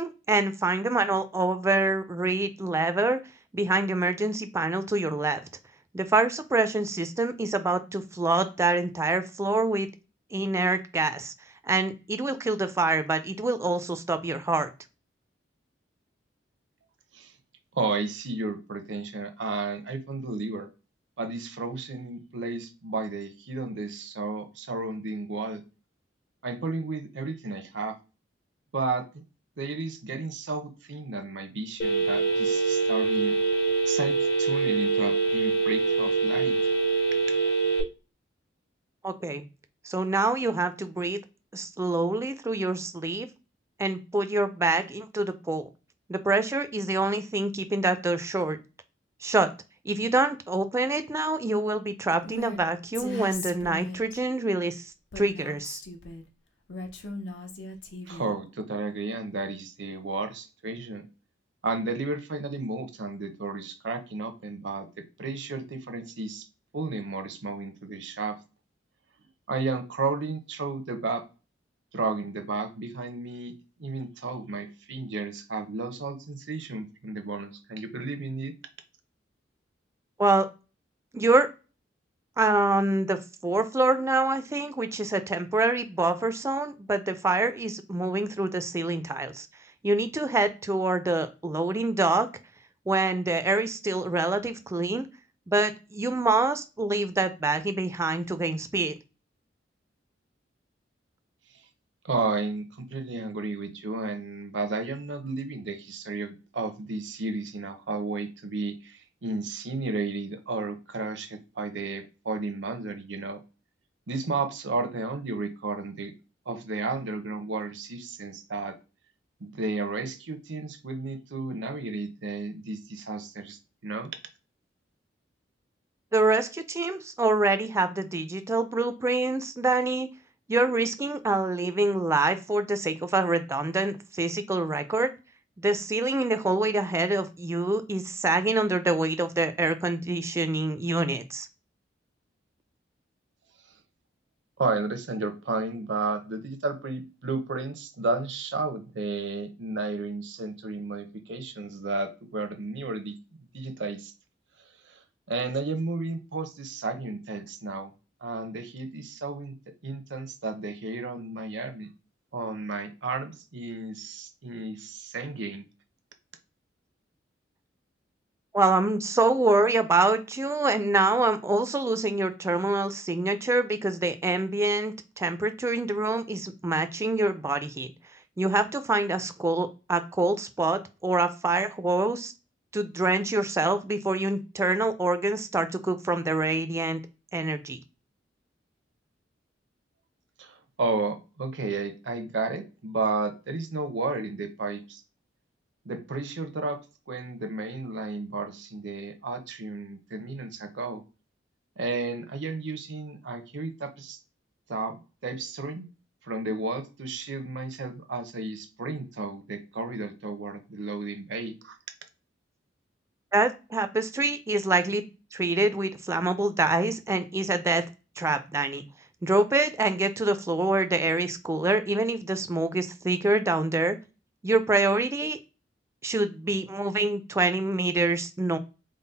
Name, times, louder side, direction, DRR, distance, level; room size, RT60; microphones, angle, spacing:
voice 1, 0.0-3.2 3.5-5.4 5.9-9.9 10.3-11.3 11.7-14.7 39.0-39.4 39.8-41.2 41.5-43.3 43.8-45.7 46.1-48.6 49.2-49.5 49.9-55.8 80.2-80.5 81.1-81.5 82.4-89.5 89.8-92.3 92.9-95.1 95.5-98.9 126.1-130.1 130.5-135.1 135.6-141.5 168.5-177.9 178.4-182.3 182.7-187.0 187.3-187.8 213.3-215.0 215.3-217.8 218.2-218.8 219.2-224.0 224.4-225.4 226.0-228.6, right 2 dB, 15° right, 10 dB, 0.3 m, -26 dB
voice 2, 17.7-20.7 21.2-25.6 26.4-28.0 28.7-29.1 29.6-33.4 33.9-36.5 58.1-61.1 61.6-66.5 66.7-68.4 69.5-71.2 71.9-73.5 73.8-78.5 102.0-113.4 114.1-116.1 116.5-118.7 119.4-124.1 144.6-153.1 153.5-154.1 154.9-155.0 155.3-157.9 158.2-159.5 159.8-161.9 162.3-165.6 190.4-195.0 195.8-196.8 197.1-201.0 201.8-204.2 204.7-205.8 206.2-211.8, right 3 dB, 80° right, 8 dB, 0.7 m, -32 dB
Telephone, 31.8-37.8, right 4 dB, 60° left, 1.0 m, -24 dB
Female speech woman speaking, 52.2-52.6 52.9-54.2 55.1-56.2 56.7-58.3, left 2 dB, 80° left, 0.6 m, -38 dB
3.8 x 2.0 x 3.9 m, 0.30 s
head